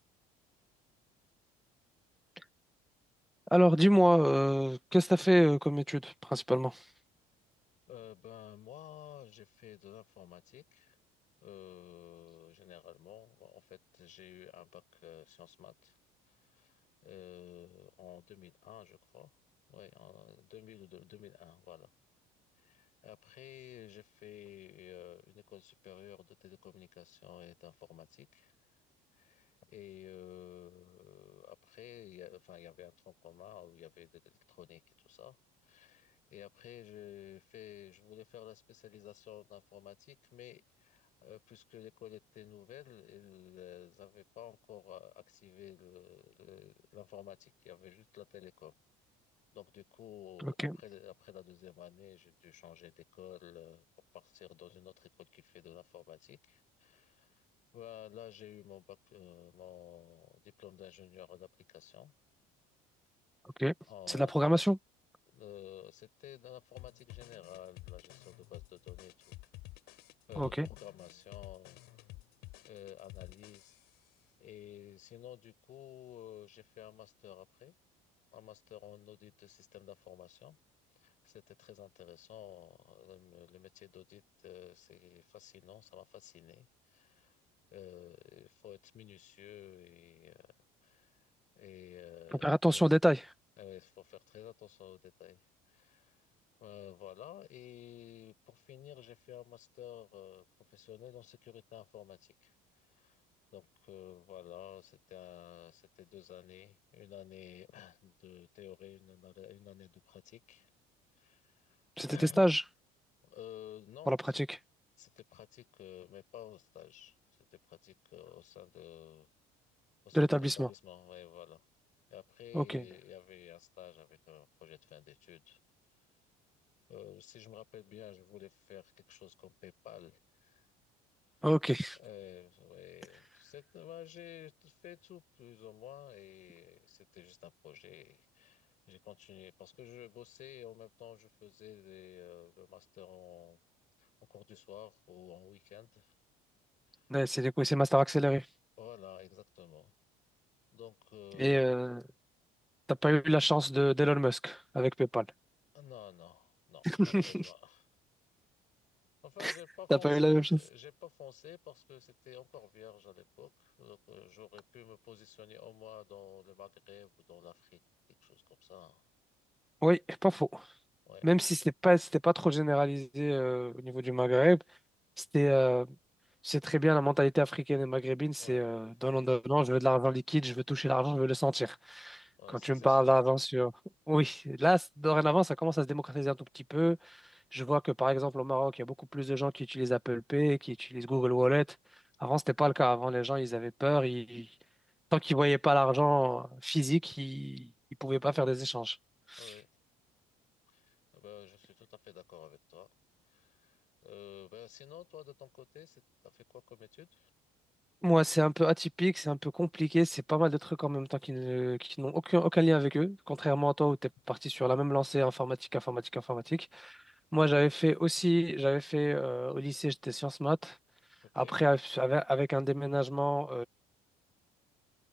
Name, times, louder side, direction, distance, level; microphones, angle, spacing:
voice 1, 3.5-6.8 50.4-50.8 63.6-63.7 64.1-64.8 70.4-70.7 92.4-93.2 112.0-112.6 114.1-114.5 120.1-120.7 122.5-122.8 131.4-132.0 147.1-148.4 151.4-152.0 152.9-155.3 156.8-157.4 159.4-159.5 159.9-160.6 169.8-170.7 171.2-174.6 175.2-175.9 176.4-182.2 182.6-183.7 184.1-187.2 187.5-191.7 192.2-194.5 195.1-197.7 198.0-199.0 199.3-199.5 208.0-217.0 217.3-220.7 221.4-223.6, equal, ahead, 1.3 m, -28 dB
voice 2, 7.9-11.0 11.4-16.0 16.3-19.3 19.7-21.9 22.6-28.5 29.1-35.4 35.6-48.7 49.5-53.8 54.1-57.4 57.7-62.1 63.9-64.6 65.3-69.4 70.3-71.8 72.7-73.8 74.4-77.7 78.3-80.6 81.0-87.4 87.7-91.3 91.6-92.8 93.6-96.3 96.6-102.5 102.9-103.2 103.5-110.7 111.2-111.8 112.1-112.5 113.3-114.4 115.0-119.3 120.1-121.6 122.1-125.6 126.9-130.7 132.0-143.6 144.0-146.1 146.9-147.1 148.8-149.9 150.7-151.6 153.1-153.2 155.7-157.9 159.2-167.8 168.2-169.0 171.1-171.3 178.4-178.7 182.4-183.1 199.4-199.7 200.7-202.9 203.2-207.3 221.3-221.6, left 12 dB, 50° left, 7.6 m, -53 dB
sound 1, 66.8-74.1, left 20 dB, 75° left, 5.7 m, -51 dB
cardioid pair, 145°, 17 cm